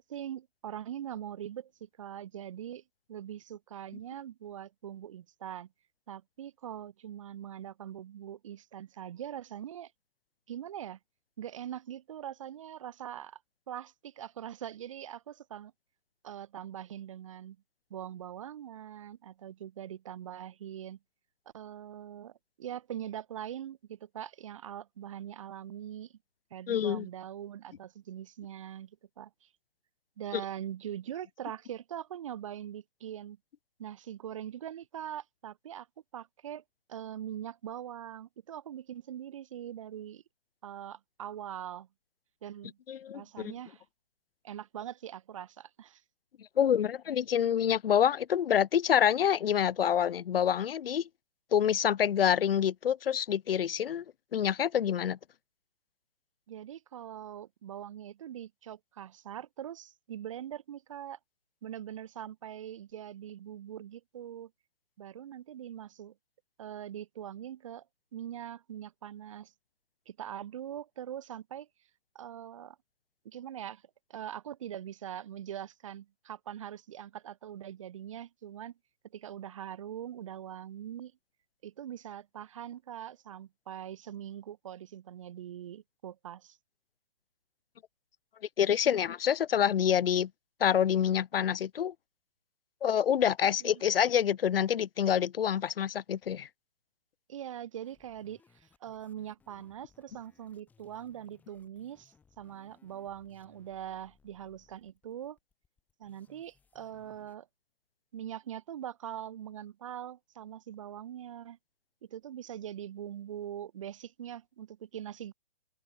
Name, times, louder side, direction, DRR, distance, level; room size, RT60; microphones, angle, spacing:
voice 1, 0.1-2.8 3.1-5.7 6.1-9.9 10.5-11.0 11.4-13.4 13.7-15.7 16.2-17.6 17.9-21.0 21.5-26.1 26.5-29.5 30.2-33.4 33.8-35.9 36.1-36.6 36.9-40.2 40.6-41.9 42.4-42.8 43.1-43.8 44.4-46.0 56.5-61.2 61.6-64.5 65.0-66.1 66.6-67.9 68.1-69.5 70.1-71.7 72.2-72.8 73.3-73.8 74.1-78.7 79.1-81.1 81.6-86.6 93.6-93.8 97.3-105.4 106.0-107.5 108.1-111.6 112.1-115.3, right 10 dB, 35° right, 1.8 m, -42 dB
voice 2, 26.7-27.1 42.9-43.5 46.6-51.1 51.5-54.0 54.3-55.2 88.6-90.3 90.6-91.9 92.8-96.5, left 9 dB, 75° left, 0.7 m, -27 dB
sound 1, 97.8-107.4, left 5 dB, 5° left, 5.4 m, -67 dB
open air
hypercardioid pair, 170°, 29 cm